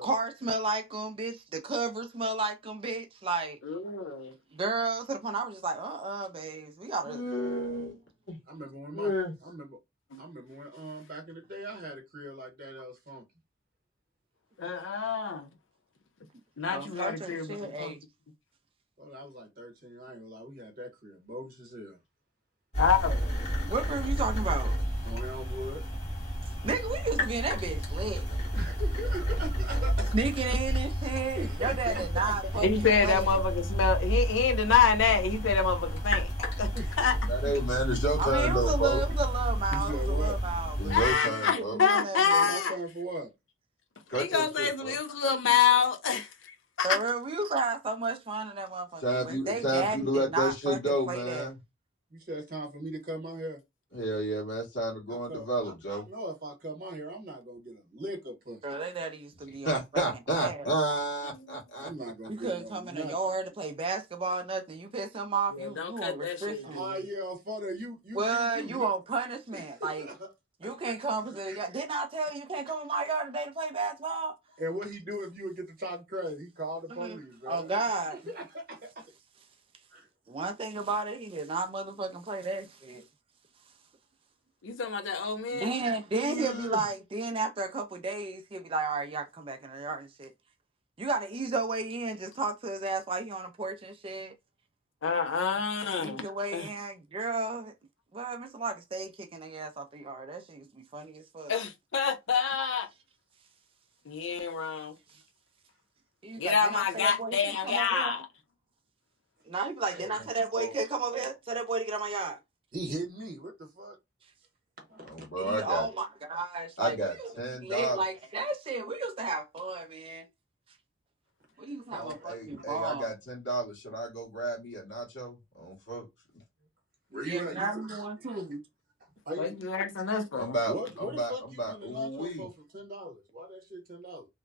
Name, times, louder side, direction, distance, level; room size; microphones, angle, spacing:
voice 1, 0.0-3.6 4.5-7.2 16.7-18.0 23.6-24.8 26.6-28.3 30.1-33.3 38.2-41.0 41.2-42.5 46.8-51.5 58.6-60.0 60.4-60.7 62.3-66.8 68.1-70.1 70.6-74.3 76.9-77.2 77.5-78.2 80.3-83.0 85.5-90.3 91.0-94.3 96.0-97.7 98.1-101.5 106.2-108.2 109.5-112.4 115.4-117.3 117.6-120.3 121.6-123.1 127.2-128.6, right 3 dB, 30° right, 0.4 m, -33 dB
voice 2, 3.6-4.3 10.1-10.2 14.6-15.5 16.6-17.9 22.8-23.3 32.6-36.3 36.6-36.7 37.0-37.1 40.9-42.7 44.2-46.3 46.8-47.0 65.5-66.9 84.6-85.7 95.0-96.2 96.5-96.7 101.5-102.9 104.1-104.9 106.4-108.2 129.4-130.6, left 6 dB, 90° left, 0.6 m, -27 dB
voice 3, 7.0-8.0 8.3-8.4 8.9-9.3 37.3-39.0 40.8-41.8 44.1-45.0 49.0-51.6 53.9-56.0 59.6-61.9 86.1-86.8 110.6-110.7 115.0-115.9 116.8-118.0 121.9-126.0 130.3-132.4, right 1 dB, 70° left, 1.5 m, -31 dB
voice 4, 8.5-9.1 9.4-9.8 10.2-13.2 19.0-22.0 25.0-25.8 28.5-30.1 31.3-32.3 36.7-37.0 37.4-37.5 39.7-40.3 42.3-43.3 52.1-53.6 55.1-58.6 61.8-63.1 66.6-68.9 69.5-70.3 70.6-70.7 71.5-71.6 74.6-77.9 78.3-79.1 79.9-80.1 109.8-110.2 112.7-114.0 114.8-115.3 121.9-122.6 127.1-128.4 129.3-129.5 129.8-129.9 130.7-134.3, right 1 dB, 50° right, 1.0 m, -39 dB
sound 1, 22.7-41.1, equal, 35° left, 1.3 m, -31 dB
2.9 x 2.2 x 2.4 m
head